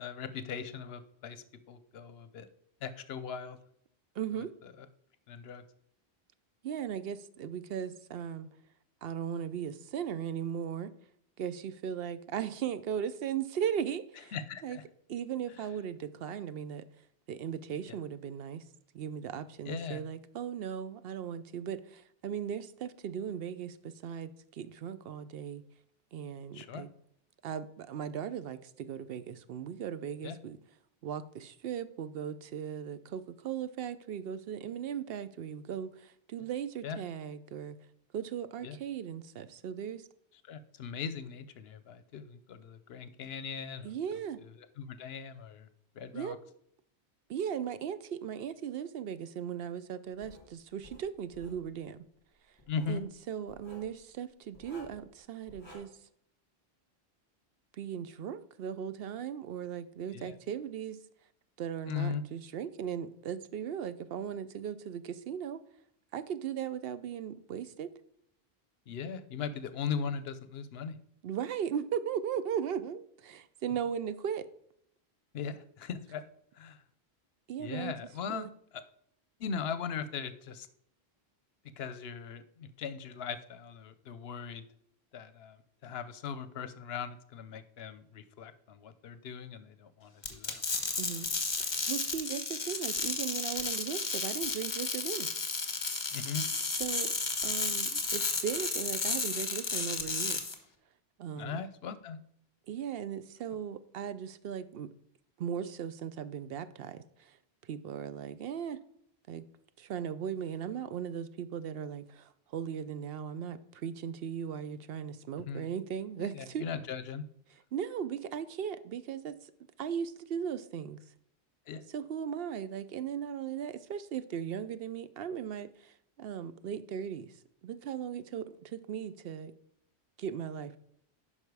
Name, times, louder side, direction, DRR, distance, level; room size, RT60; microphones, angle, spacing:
voice 1, 0.0-2.5 2.8-3.6 4.4-4.9 5.3-5.6 14.3-14.8 17.8-17.9 19.6-20.0 26.5-26.8 30.2-30.4 36.8-37.0 38.6-38.8 40.4-44.0 44.4-45.7 45.9-46.4 52.7-53.0 60.1-60.4 61.8-62.2 68.9-71.0 75.3-76.3 76.5-76.8 77.6-78.5 78.7-78.8 79.4-80.7 81.8-84.6 85.1-90.6 96.1-96.4 101.3-102.2 115.4-115.6 116.2-117.3 121.7-121.8, left 6 dB, 75° left, 13 dB, 0.9 m, -39 dB
voice 2, 4.2-4.5 6.6-8.5 9.0-10.9 11.4-14.3 14.6-14.8 15.1-16.8 17.3-18.6 18.9-25.6 26.1-26.9 27.4-30.6 31.0-37.8 38.1-40.0 43.8-44.4 46.1-46.4 47.3-52.0 52.9-55.9 57.8-61.0 61.6-65.6 66.1-67.9 71.2-74.5 77.5-77.9 78.3-78.5 91.0-91.3 91.6-95.3 96.8-97.1 97.4-100.4 101.2-101.6 102.7-104.9 105.4-107.4 107.7-108.8 109.3-109.4 109.8-116.6 117.7-119.5 119.8-121.0 121.9-127.3 127.6-129.5 130.2-130.8, right 8 dB, 70° right, 14 dB, 0.8 m, -37 dB
Writing, 50.2-50.4 50.8-51.6 52.6-53.0 53.5-53.9 54.5-55.0 55.5-55.8, equal, 25° left, 4.3 m, -52 dB
sound 1, 90.2-100.5, left 4 dB, 45° left, 1.3 m, -33 dB
9.8 x 5.7 x 4.7 m, 0.69 s
omnidirectional pair, 1.1 m